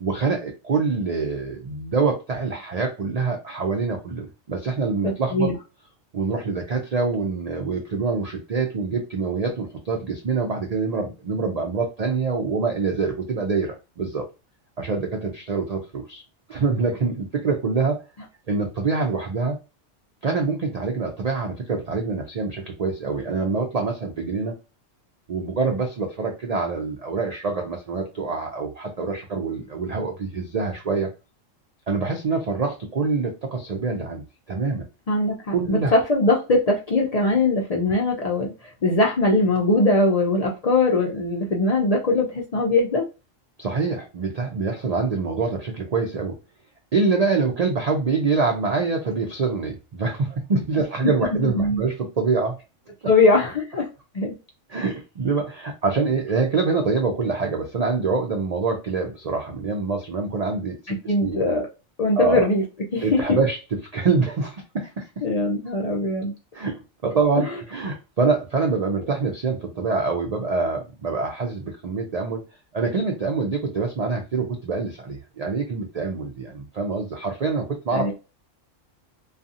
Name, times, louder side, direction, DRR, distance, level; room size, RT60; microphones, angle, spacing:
voice 1, 0.0-5.5 6.1-14.3 14.8-16.2 16.5-18.0 18.5-19.6 20.2-24.6 25.3-31.1 31.9-34.8 35.5-36.0 43.6-46.4 46.9-52.6 54.7-61.4 62.2-62.5 63.0-65.2 66.5-66.8 67.0-72.4 72.7-78.1, right 4 dB, 80° right, 2 dB, 0.3 m, -25 dB
voice 2, 5.0-5.5 35.1-38.5 38.8-43.0 51.3-51.8 53.0-53.9 54.1-54.4 60.9-61.7 62.0-62.6 62.9-63.4 65.2-66.3 67.4-67.5 77.9-78.1, left 2 dB, 60° left, -1 dB, 0.4 m, -21 dB
2.7 x 2.3 x 2.4 m, 0.29 s
omnidirectional pair, 1.3 m